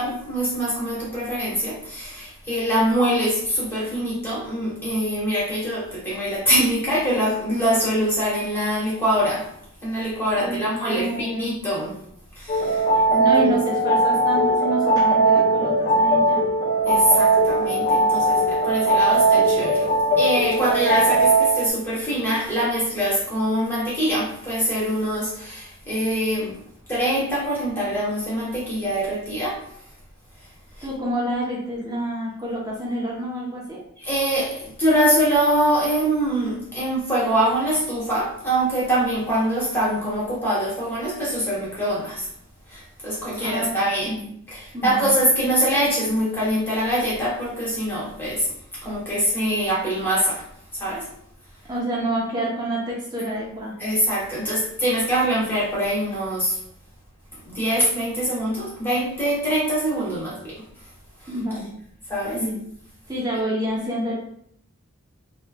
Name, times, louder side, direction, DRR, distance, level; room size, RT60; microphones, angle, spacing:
voice 1, 0.0-9.5 9.8-11.9 12.4-13.5 16.9-19.9 20.2-26.6 26.9-29.6 34.0-42.3 42.7-44.2 44.5-48.5 48.8-50.4 50.7-51.1 53.8-56.6 57.4-60.6 62.1-62.4, equal, 10° left, -7 dB, 1.1 m, -24 dB
voice 2, 10.3-11.5 12.9-16.4 30.8-33.8 43.4-44.2 44.7-45.1 51.7-53.8 61.3-61.7 62.3-62.6 63.1-64.1, right 1 dB, 20° right, -4 dB, 0.7 m, -28 dB
sound 1, 12.5-21.7, right 2 dB, 30° left, 0.6 m, -19 dB
3.1 x 2.9 x 2.2 m, 0.69 s
head